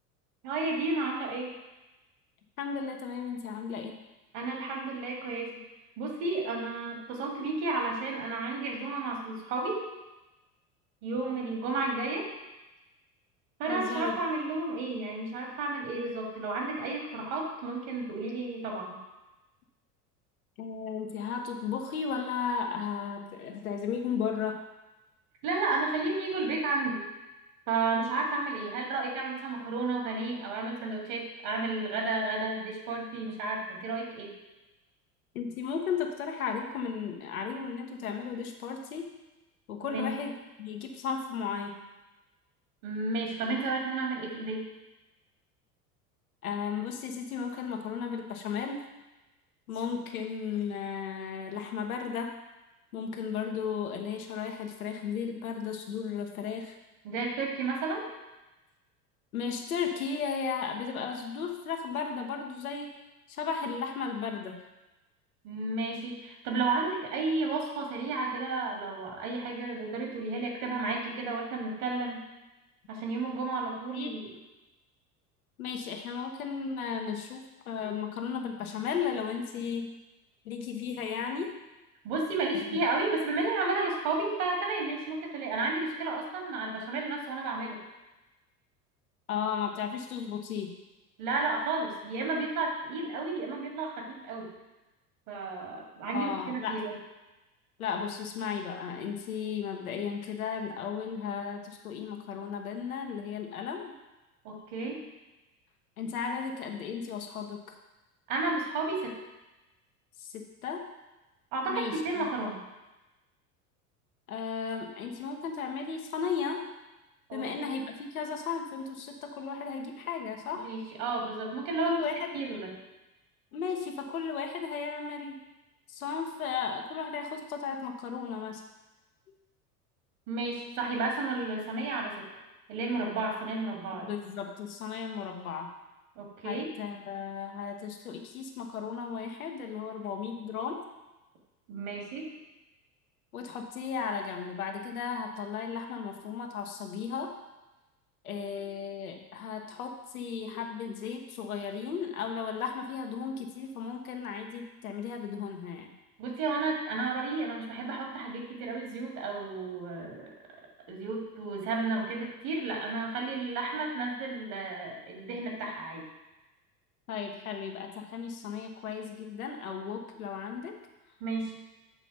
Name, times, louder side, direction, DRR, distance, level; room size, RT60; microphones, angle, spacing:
voice 1, 0.4-1.6 4.3-5.6 6.0-9.8 11.0-12.3 13.6-19.0 25.4-27.0 27.7-34.3 39.9-40.1 42.8-44.6 57.0-58.1 65.4-72.2 72.9-74.3 82.0-87.8 91.2-94.5 95.3-96.9 104.4-105.0 108.3-109.2 111.5-112.6 117.3-117.8 120.6-122.0 122.3-122.7 130.3-132.1 132.7-134.1 136.2-136.7 141.7-142.3 156.2-160.3 160.9-166.1 171.2-171.6, right 3 dB, 50° right, 0 dB, 1.9 m, -32 dB
voice 2, 2.6-3.9 13.7-14.1 20.6-24.6 35.3-39.1 39.7-41.8 46.4-48.8 49.7-52.3 52.9-56.8 59.3-63.0 63.3-64.6 73.9-74.2 75.6-79.9 80.4-81.5 82.5-82.8 89.3-90.7 96.1-96.8 97.8-103.9 106.0-107.6 110.2-110.8 111.7-112.0 114.3-116.7 117.3-120.7 121.8-122.4 123.5-125.4 125.9-128.6 134.0-135.7 136.4-140.8 143.3-147.3 148.2-155.9 167.1-170.7, left 6 dB, 65° left, 3 dB, 1.1 m, -35 dB
7.1 x 4.1 x 5.7 m, 1.0 s
figure-of-eight pair, 75°, 46 cm